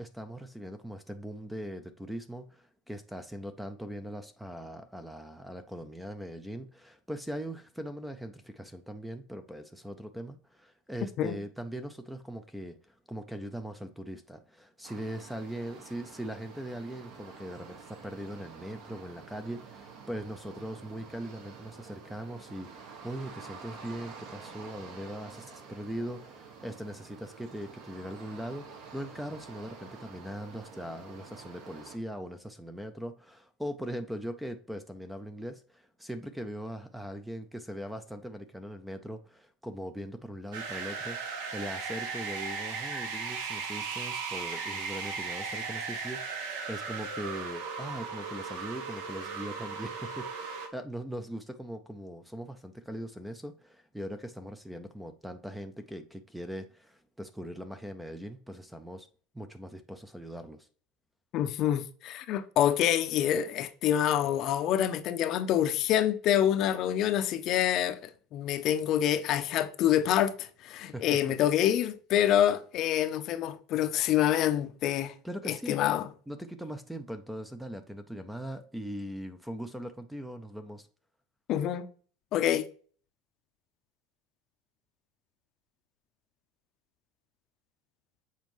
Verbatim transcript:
estamos recibiendo como este boom de, de turismo que está haciendo tanto bien a, las- a, a la, a la economía de Medellín. Pues sí hay un fenómeno de gentrificación también, pero pues ese es otro tema. Este, Ujú. también nosotros como que, como que ayudamos al turista. Si ves a alguien, si, si la gente de alguien como que de repente está perdido en el metro o en la calle, pues nosotros muy cálidamente nos acercamos y, oye, ¿te sientes bien? ¿Qué pasó? ¿A dónde vas? ¿Estás perdido? Este, ¿necesitas que te, que te lleve a algún lado? No en carro, sino de repente caminando hasta una estación de policía o una estación de metro. O, por ejemplo, yo que pues también hablo inglés, siempre que veo a, a alguien que se vea bastante americano en el metro, como viendo para un lado y para el otro, me le acerco y le digo, hey, do you need some assistance? Or is there anything else that I can assist you? Es como que, ah, como que les ayudo y como que los guío también. Ah, Nos, nos gusta como, como somos bastante cálidos en eso y ahora que estamos recibiendo como tanta gente que, que quiere descubrir la magia de Medellín, pues estamos mucho más dispuestos a ayudarlos. Ujú. Ok, eh, estimado, ahora me están llamando urgente a una reunión, así que me tengo que, I have to depart, eh, me tengo que ir, pero eh, nos vemos próximamente, Claro que sí, estimado. no te quito más tiempo, entonces dale, atiende tu llamada y fue un gusto hablar contigo, nos vemos. Ujú. Ok.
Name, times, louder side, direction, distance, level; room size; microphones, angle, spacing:
voice 1, 0.0-59.1 59.3-60.7 70.9-71.0 75.2-75.8 76.3-80.9, equal, 5° right, 0.5 m, -40 dB
sound 1, 14.8-32.0, right 5 dB, 55° right, 1.3 m, -49 dB
sound 2, 40.5-50.7, right 5 dB, 75° right, 1.4 m, -37 dB
voice 2, 61.3-75.1 75.5-76.1 81.5-81.9 82.3-82.7, left 11 dB, 45° left, 0.6 m, -27 dB
7.3 x 4.5 x 3.0 m
cardioid pair, 155°, 0 cm